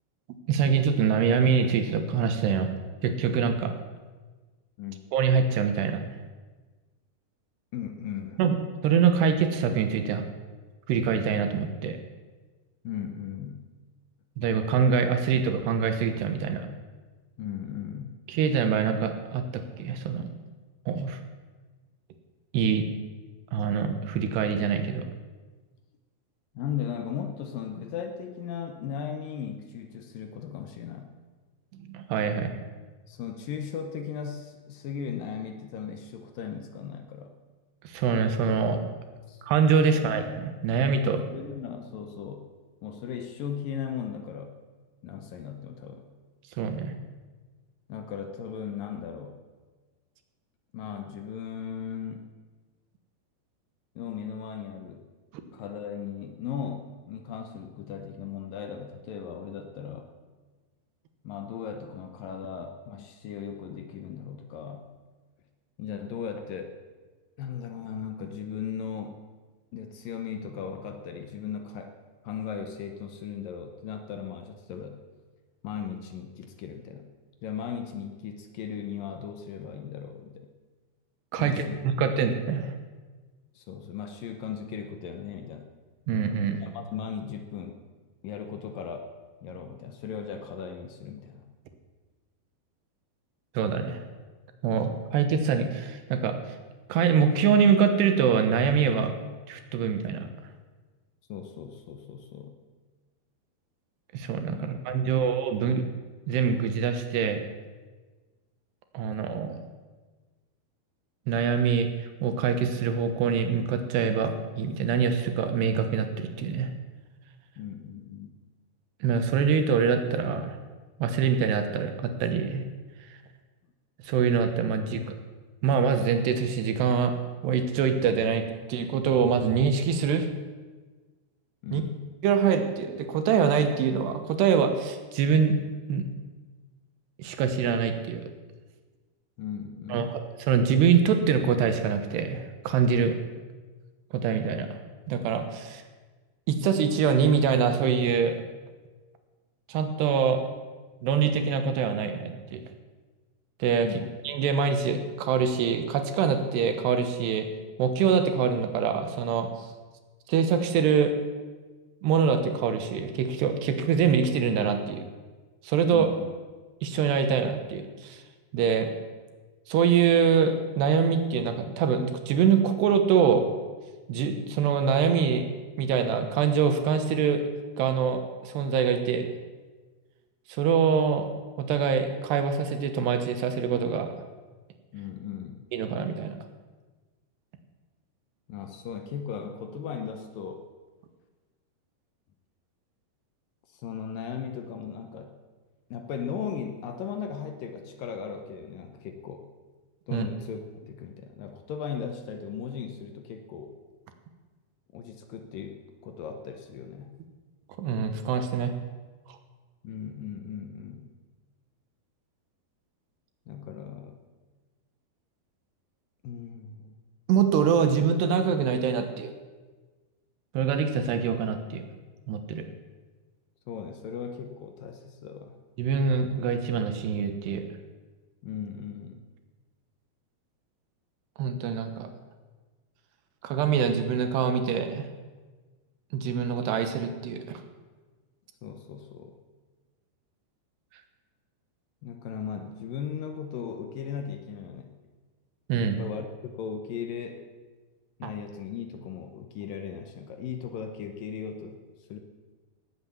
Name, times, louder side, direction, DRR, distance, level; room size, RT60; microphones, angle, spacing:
voice 1, 0.5-2.7 3.0-3.7 5.1-6.0 8.4-8.6 8.8-10.2 10.9-12.0 14.4-16.7 18.3-20.3 20.9-21.2 22.5-22.9 23.5-25.1 31.7-32.6 37.8-38.8 39.4-41.2 46.6-46.9 81.3-81.6 82.0-82.7 86.1-86.6 89.5-89.6 93.5-94.0 94.6-96.4 96.9-99.1 99.5-100.3 104.1-105.8 106.3-107.4 108.9-109.6 111.3-116.7 119.0-120.6 121.0-122.6 124.0-125.0 125.6-127.1 127.4-130.3 131.7-131.8 132.2-135.6 135.9-136.1 137.2-138.2 139.9-140.1 140.5-143.2 144.1-144.7 145.1-145.8 146.5-148.4 149.7-150.4 151.0-152.6 153.6-153.9 154.2-157.5 157.8-159.7 160.3-161.1 162.0-165.1 165.6-166.1 166.8-168.2 168.5-168.9 169.7-173.5 174.1-175.4 175.8-177.4 177.8-179.3 180.5-181.3 181.6-184.1 185.7-186.4 200.1-200.3 207.8-208.7 217.3-219.3 220.5-221.8 222.3-222.7 225.8-227.7 231.4-232.1 233.4-235.1 236.1-237.6 245.7-246.0 248.2-248.3, right 6 dB, 90° right, 7 dB, 3.3 m, -24 dB
voice 2, 7.7-8.4 12.8-13.6 17.4-18.2 26.6-31.1 33.1-37.3 39.3-39.4 41.1-42.4 42.8-44.6 45.0-46.1 47.9-49.4 50.7-52.3 54.0-55.1 55.5-60.1 61.2-64.9 65.8-66.7 67.4-69.2 69.7-72.0 72.2-75.0 75.6-77.1 77.4-80.5 81.4-81.8 83.6-85.7 86.6-87.9 88.2-89.1 89.4-91.4 101.3-102.6 104.6-105.3 117.6-118.4 131.6-132.0 139.4-140.2 153.8-154.1 165.9-166.3 184.9-185.7 188.5-190.6 193.7-195.4 195.9-199.5 200.1-203.7 204.9-207.1 209.8-211.1 213.5-214.2 216.2-216.9 223.7-225.6 228.4-229.3 238.6-239.4 242.0-244.9 245.8-247.5 248.2-251.8 252.1-252.2, left 8 dB, 70° left, 7 dB, 2.4 m, -37 dB
17.5 x 8.2 x 7.1 m, 1.3 s
omnidirectional pair, 4.7 m